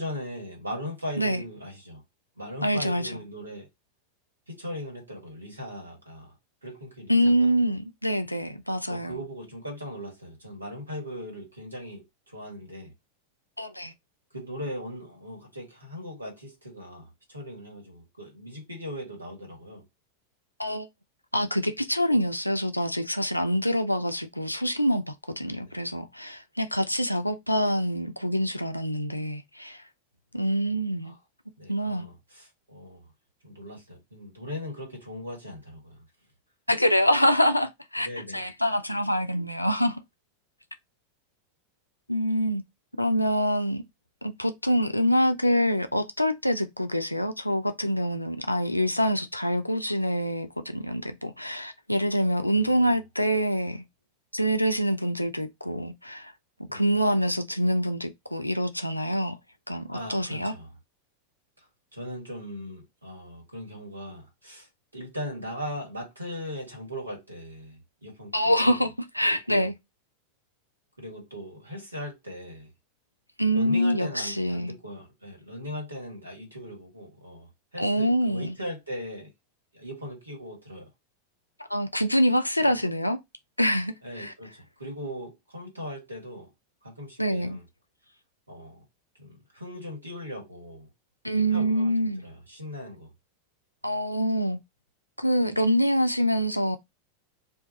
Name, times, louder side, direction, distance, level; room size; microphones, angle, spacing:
voice 1, 0.0-2.0 2.3-3.7 4.5-6.3 6.6-7.5 8.9-12.9 14.3-19.8 25.4-25.8 31.0-31.2 31.6-33.0 33.4-36.0 38.0-38.4 52.5-53.0 56.7-56.9 59.9-60.7 61.6-68.9 69.5-69.7 71.0-72.7 73.5-79.3 79.7-80.8 82.6-82.7 84.0-86.5 86.8-87.6 88.5-88.8 89.2-90.9 91.5-93.1 95.4-95.5, equal, 80° right, 1.4 m, -39 dB
voice 2, 2.6-3.0 7.1-9.1 13.6-13.9 20.6-20.9 21.3-29.8 30.3-31.1 31.7-32.1 36.7-38.1 38.3-40.0 42.1-42.6 43.0-43.8 44.2-53.8 54.3-56.3 56.7-59.4 59.7-60.5 68.3-69.7 73.4-74.7 77.8-78.5 81.7-83.2 83.6-84.3 87.2-87.6 91.2-92.3 93.8-94.6 95.2-96.8, equal, 85° left, 0.4 m, -25 dB
2.5 x 2.4 x 3.7 m
figure-of-eight pair, 90°, 0 cm